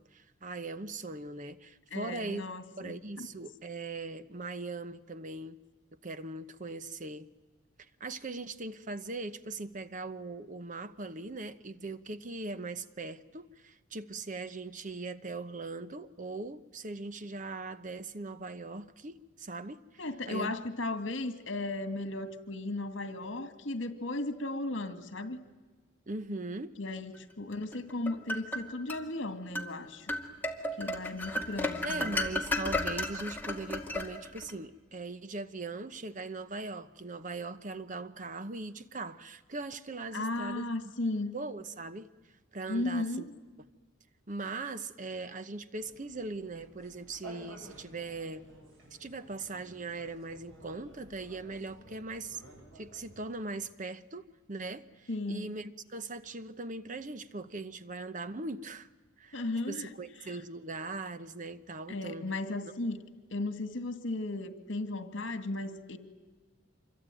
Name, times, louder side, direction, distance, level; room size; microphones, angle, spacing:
voice 1, 0.0-2.4 2.8-5.6 6.0-7.3 8.0-20.6 26.1-26.8 31.8-40.7 41.3-42.1 42.5-43.2 44.3-48.5 49.0-52.4 52.7-58.9 59.2-62.3 62.6-62.7, right 3 dB, 40° right, 0.9 m, -40 dB
voice 2, 1.9-3.3 20.0-25.4 26.8-30.1 30.8-32.2 40.1-41.3 42.7-43.3 55.1-55.5 59.3-59.9 60.2-60.3 61.9-63.0 63.3-66.0, left 2 dB, 70° left, 2.0 m, -35 dB
sound 1, 27.7-29.0 29.5-29.7 30.1-34.5, left 2 dB, 10° left, 2.1 m, -34 dB
sound 2, 45.8-53.2, right 1 dB, 85° right, 7.9 m, -53 dB
26.5 x 23.5 x 9.1 m
head